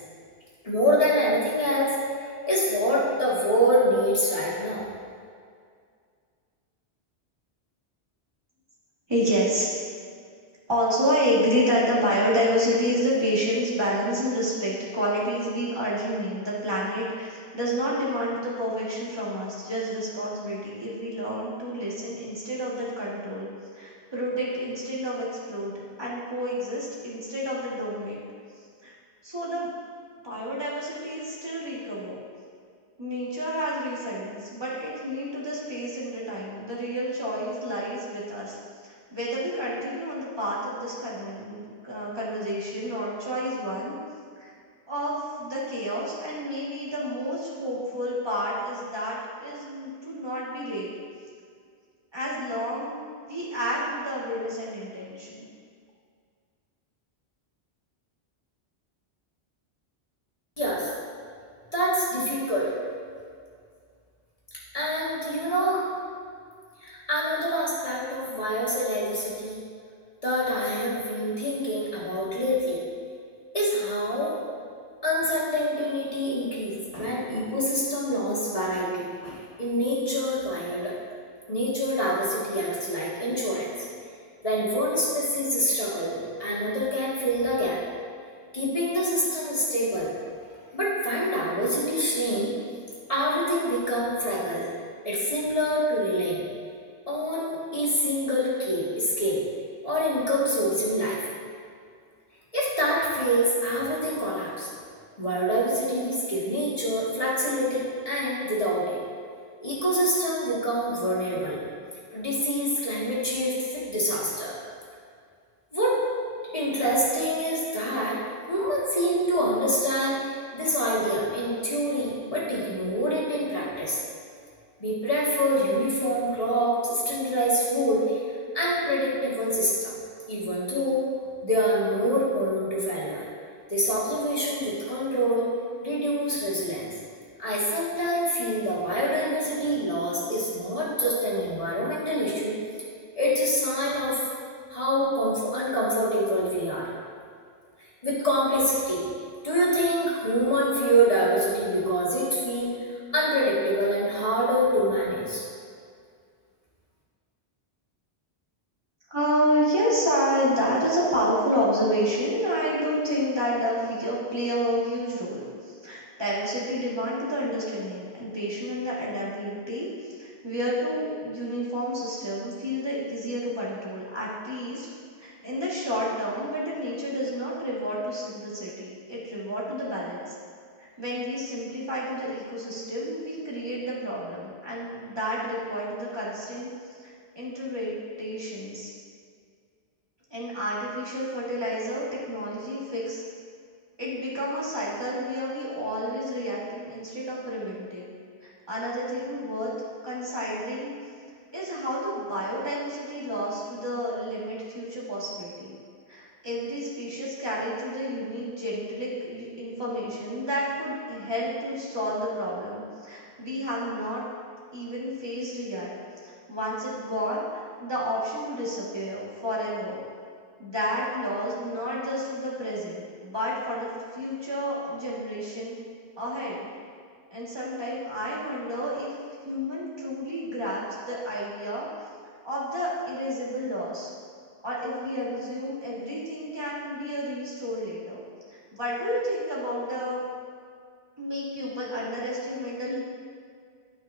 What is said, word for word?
more than anything else is what the world needs right now. Yes. Also, I agree that the biodiversity is the patience, balance, and respect, qualities we've earned in. The planet does not demand the perfection from us, just responsibility. If we learn to listen instead of the control, protect instead of explode, and coexist instead of the dominate, so the biodiversity is still recover. Nature has resilience, but it need to the space and the time. The real choice lies with us. Whether we continue on the path of this conven- uh, conversation or choice one of the chaos, and maybe the most hopeful part is that is n- to not be late as long we act with the awareness and intention. Yes, that's difficult. And you know, another aspect of biodiversity that I have been thinking about lately is how uncertainty increases when ecosystem lost variety. In nature, biod- nature diversity acts like insurance. When one species struggle, another can fill the gap, keeping the system stable. But when diversity shrinks, everything becomes fragile. It's simpler to rely on a single ca- scale or income source in life. If that fails, everything collapses. Biodiversity is give nature flexibility and without it, ecosystem become vulnerable to disease, climate change, disaster. What interesting is that humans seem to understand this idea in theory but ignore it in practice. We prefer uniform clocks, standardized food, and predictable system, even though they are more prone to failure. This observation with control reduce resilience. I sometimes feel the biodiversity loss is not just an environmental issue, it's a sign of how comf- uncomfortable we are with complexity. Do you think human fear diversity because it feels unpredictable and harder to manage? Uh, yes, uh, that is a powerful observation. I do think that the fear play a huge role. Diversity demand to the understanding and patience and the adaptability, where to uniform system feel the easier to control, at least in the short term. But the nature does not reward to simplicity; it reward to the balance. When we simplify to the ecosystem, we create the problem, and that required the constant interpretations. And artificial fertilizer technology fix it become a cycle where we always reacting instead of preventing. Another thing worth considering is how the biodiversity loss to the limit future possibility. Every species carry to the unique genetic u- information that could help to solve the problem we have not even faced yet. Once it gone, the option to disappear forever. That loss not just to the present but for the future generation ahead. And sometimes I wonder if human truly grasp the idea of the erasable loss, or if we assume everything can be a restored later. What do you think about the make people underestimate the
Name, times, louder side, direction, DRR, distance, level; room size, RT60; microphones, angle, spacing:
voice 1, 0.6-1.9 2.4-4.9 60.6-60.9 61.7-62.7 64.7-65.8 66.8-69.6 70.2-72.8 73.5-74.4 75.0-80.9 81.5-83.7 84.4-87.8 88.5-90.1 90.7-92.5 93.1-94.7 95.0-96.4 97.1-99.4 99.8-101.2 102.5-104.7 105.2-109.0 109.6-111.6 112.1-114.6 115.7-116.0 116.5-118.2 118.5-124.0 124.8-128.2 128.5-130.0 130.3-131.0 131.4-133.3 133.7-135.5 135.8-136.9 137.4-142.6 143.1-144.2 144.7-146.9 148.0-149.0 149.4-152.7 153.1-155.4, equal, 35° left, -7 dB, 2.0 m, -26 dB
voice 2, 9.1-9.8 10.7-25.7 26.0-28.2 28.8-28.9 29.2-29.7 30.2-32.2 33.0-38.6 38.8-44.0 44.4-44.5 44.9-50.9 52.1-52.9 53.3-55.5 159.1-174.9 175.2-180.3 181.0-186.7 187.0-188.9 190.3-193.3 194.0-198.1 198.4-199.7 200.0-200.9 201.5-205.8 206.1-214.3 214.7-215.9 216.2-220.0 220.6-225.7 226.2-226.6 227.3-229.1 229.5-231.9 232.4-234.1 234.6-240.2 241.2-243.0, equal, 25° right, -7 dB, 1.9 m, -30 dB
12.5 x 5.6 x 2.7 m, 2.1 s
omnidirectional pair, 1.1 m